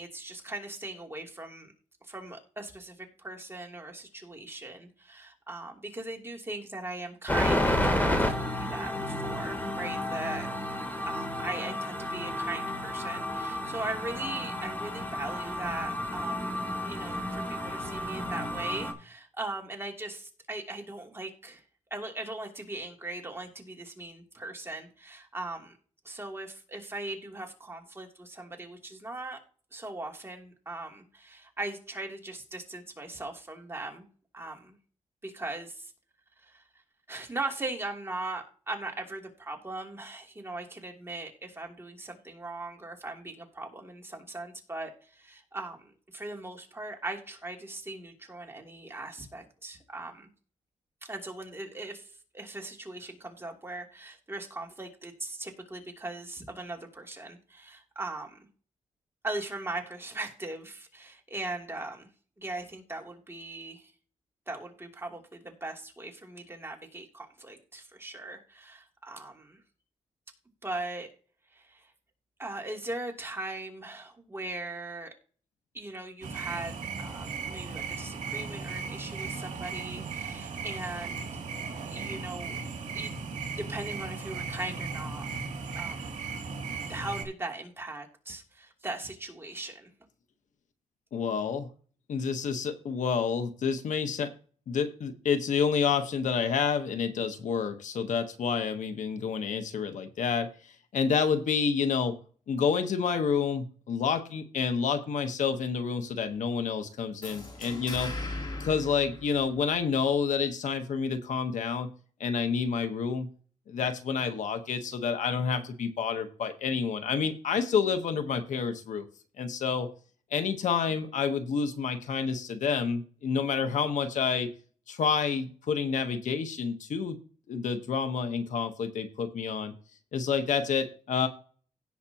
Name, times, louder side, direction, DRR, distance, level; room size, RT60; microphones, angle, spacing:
voice 1, 0.0-1.7 2.0-10.5 11.0-21.6 21.9-25.7 26.0-29.4 29.7-34.1 34.3-34.8 35.2-35.9 36.4-36.6 37.1-50.3 51.0-58.4 59.2-62.1 62.4-63.9 64.5-69.6 70.6-71.1 71.5-71.9 72.4-75.1 75.7-81.3 81.8-82.6 82.9-83.2 83.5-85.3 85.7-86.0 86.9-89.9, right 2 dB, 20° right, 1 dB, 3.0 m, -39 dB
sound 1, 7.3-18.9, left 1 dB, 15° left, 3.0 m, -31 dB
Night Sounds August, 76.2-87.2, right 5 dB, 75° right, 2.3 m, -37 dB
voice 2, 91.1-91.7 92.1-94.3 94.7-100.5 100.9-102.2 102.5-108.1 108.6-111.9 112.2-113.3 113.7-119.0 119.4-119.9 120.3-124.5 124.9-127.2 127.5-129.7 130.1-131.3, left 6 dB, 75° left, 8 dB, 1.3 m, -29 dB
sound 2, 107.2-109.9, left 2 dB, 35° left, 3.2 m, -39 dB
17.0 x 5.9 x 3.0 m, 0.41 s
cardioid pair, 80°, 13 cm